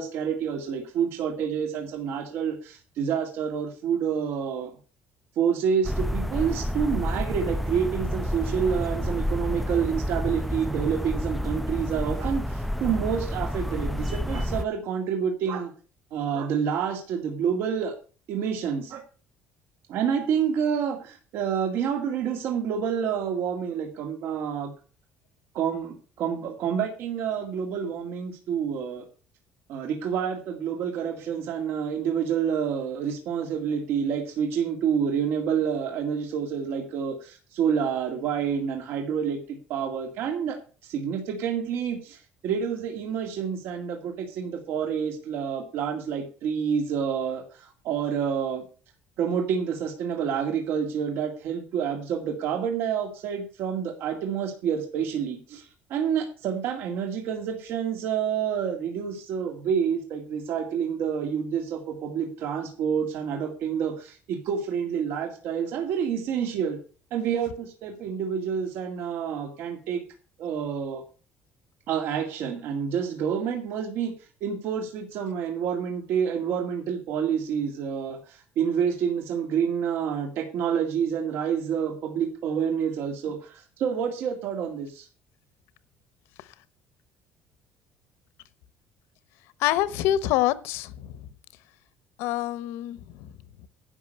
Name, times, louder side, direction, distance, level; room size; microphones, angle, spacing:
voice 1, 0.0-4.7 5.4-15.7 16.1-17.9 18.3-19.0 19.9-24.7 25.5-29.1 29.7-40.6 40.8-48.6 49.2-66.8 67.1-70.0 70.4-71.0 71.9-74.1 74.4-85.1, right 7 dB, 65° right, 2.2 m, -28 dB
sound 1, 5.8-14.7, equal, ahead, 0.6 m, -29 dB
voice 2, 89.6-91.2 92.2-93.3 93.6-93.7, left 13 dB, 85° left, 1.0 m, -26 dB
11.0 x 6.2 x 7.8 m
cardioid pair, 140°, 4 cm